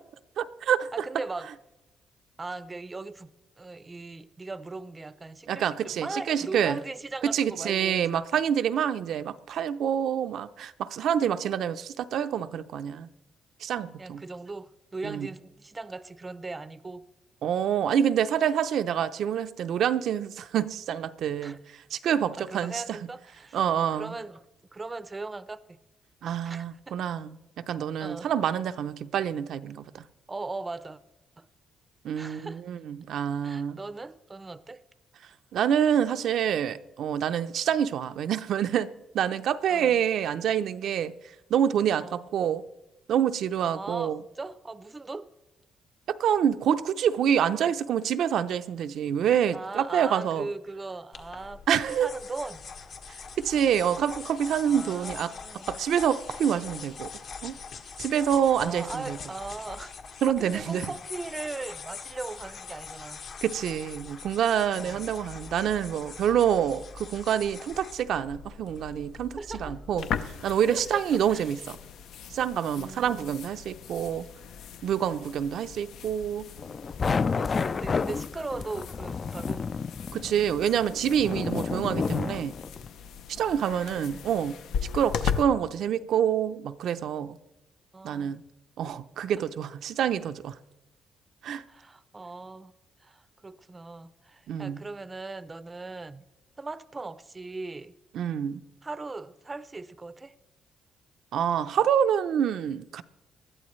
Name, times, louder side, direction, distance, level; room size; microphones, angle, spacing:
voice 1, 0.4-0.9 5.5-6.8 7.2-13.1 13.6-14.2 15.0-15.3 17.4-21.6 21.9-22.8 23.5-24.1 26.2-27.4 27.7-30.0 32.0-33.8 35.5-38.9 39.1-41.1 41.5-42.6 43.1-44.2 46.1-50.5 51.7-52.1 53.4-55.3 55.7-57.1 57.4-57.6 58.0-59.2 60.2-60.9 63.4-71.8 72.3-74.3 74.8-76.5 80.1-82.5 83.4-84.6 84.9-87.4 88.0-88.4 88.8-90.6 91.4-91.6 94.5-94.8 98.1-98.6 101.3-103.0, right 9 dB, 70° right, 0.5 m, -27 dB
voice 2, 0.9-1.5 2.4-3.3 3.6-8.0 14.0-17.1 21.4-21.6 22.4-24.4 24.7-25.8 26.4-27.0 28.0-28.3 30.3-31.0 31.4-31.5 32.2-32.6 33.4-34.8 39.7-40.0 42.0-42.3 43.7-45.3 49.5-51.6 51.9-52.7 54.7-55.8 58.6-59.9 60.3-63.2 64.7-65.0 69.4-69.8 70.7-71.5 72.8-73.4 77.1-79.6 83.7-84.2 87.9-88.3 91.7-92.7 93.0-96.2 96.6-97.9 98.8-100.4, right 3 dB, 25° right, 0.5 m, -39 dB
sound 1, 51.1-70.0, left 5 dB, 60° left, 1.6 m, -43 dB
sound 2, 70.0-85.4, left 7 dB, 80° left, 0.7 m, -38 dB
sound 3, 76.6-82.9, left 5 dB, 40° left, 0.4 m, -30 dB
20.0 x 12.5 x 3.2 m
cardioid pair, 90°, 0 cm